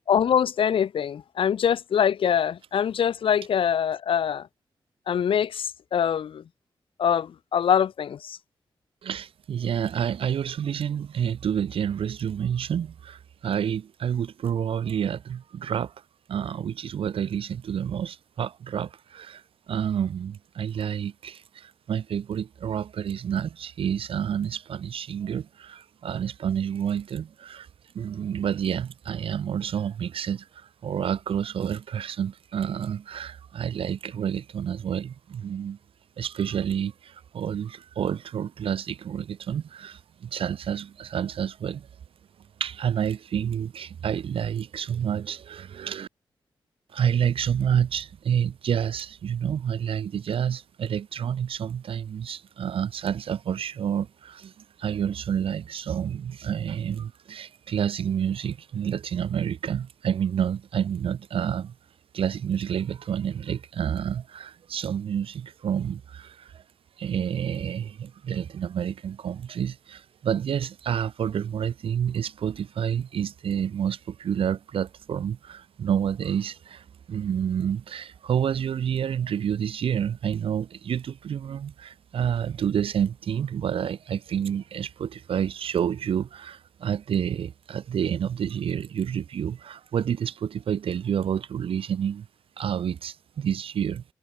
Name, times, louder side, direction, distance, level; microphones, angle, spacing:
voice 1, 0.1-4.5 5.1-6.4 7.0-8.4, left 8 dB, 75° left, 2.5 m, -24 dB
voice 2, 9.0-15.9 16.3-27.7 27.9-35.8 36.2-41.9 42.6-46.1 46.9-54.5 54.8-61.7 62.1-66.6 67.0-92.3 92.6-94.0, right 8 dB, 85° right, 5.9 m, -29 dB
wide cardioid pair, 175°, 9 cm